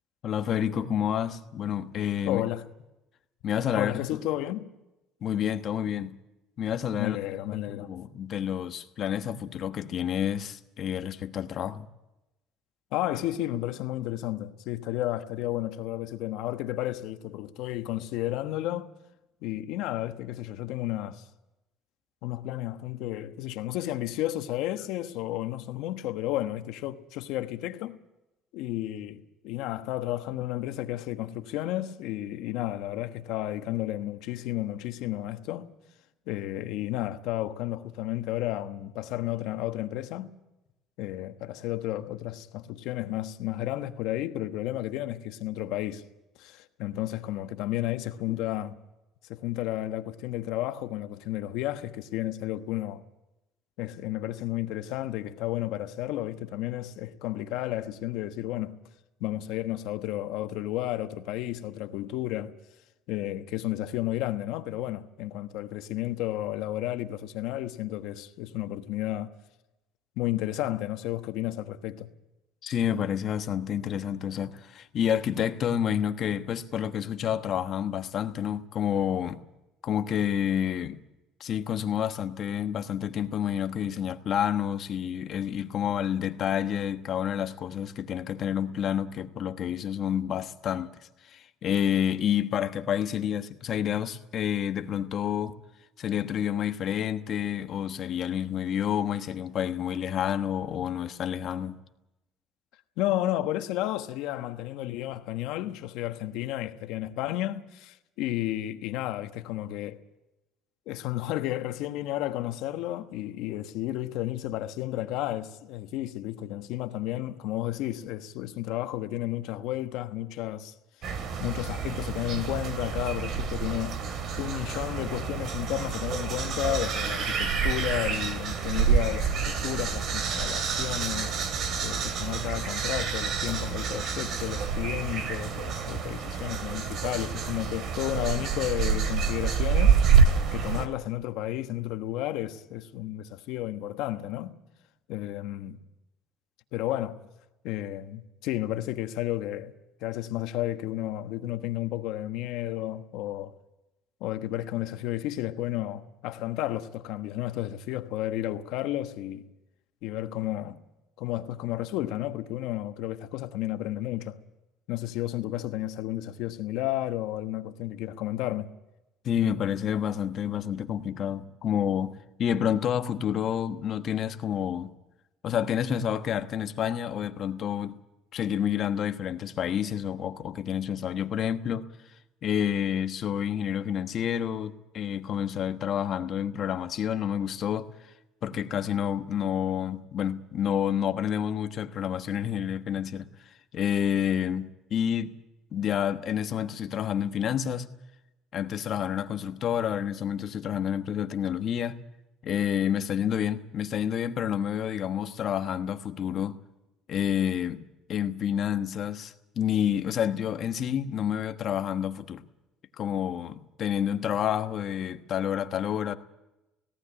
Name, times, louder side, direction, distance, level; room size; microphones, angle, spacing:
voice 1, 0.2-2.4 3.4-4.2 5.2-6.2 6.6-7.2 7.5-11.9 72.6-79.4 79.8-81.0 81.4-90.9 91.3-95.6 96.0-101.8 169.2-174.9 175.4-178.0 178.3-181.9 182.4-188.1 188.4-195.3 195.7-197.9 198.5-202.0 202.4-206.6 207.1-207.8 208.1-212.4 213.0-216.1, left 9 dB, 50° left, 1.2 m, -29 dB
voice 2, 2.2-2.6 3.7-4.7 7.0-7.9 12.9-18.9 19.4-21.2 22.2-28.0 28.5-35.7 36.3-40.4 41.0-46.1 46.4-48.8 49.3-53.0 53.8-58.8 59.2-62.6 63.1-69.3 70.2-72.1 103.0-110.0 110.9-120.7 121.4-124.0 124.3-131.3 131.8-140.0 140.5-144.6 145.1-145.8 146.7-147.2 147.6-149.7 150.0-153.5 154.2-159.5 160.0-160.8 161.2-164.4 164.9-168.7, left 14 dB, 80° left, 1.2 m, -32 dB
sound 1, 121.0-140.9, right 6 dB, 55° right, 2.5 m, -27 dB
18.0 x 16.0 x 9.9 m
cardioid pair, 125°, 0 cm